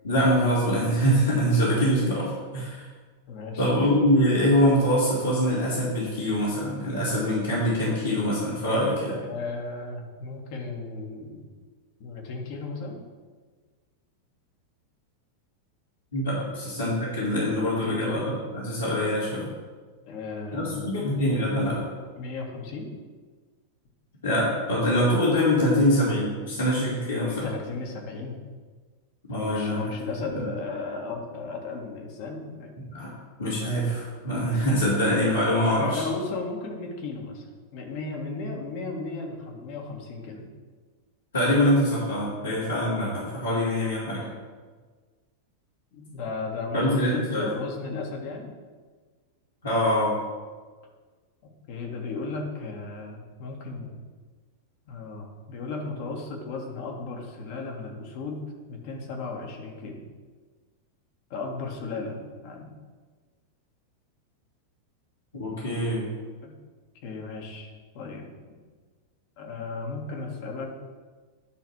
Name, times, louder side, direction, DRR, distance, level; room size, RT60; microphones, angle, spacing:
voice 1, 0.0-2.9 3.6-9.2 16.1-19.5 20.5-21.8 24.2-27.5 29.3-29.8 30.3-30.5 32.9-33.1 33.4-36.0 41.3-44.2 46.7-47.5 49.6-50.1 65.3-66.1, equal, 75° left, -10 dB, 2.8 m, -24 dB
voice 2, 3.3-3.7 9.2-11.5 12.0-13.0 16.3-16.6 17.7-18.3 20.1-21.3 22.1-22.9 27.3-28.4 29.3-32.8 35.9-37.4 37.7-40.4 45.9-48.5 51.7-54.0 54.9-58.4 58.7-60.0 61.3-62.8 66.4-66.5 67.0-68.3 69.4-70.8, left 3 dB, 45° left, 1 dB, 1.7 m, -35 dB
10.5 x 4.1 x 6.3 m, 1.4 s
figure-of-eight pair, 90°, 0 cm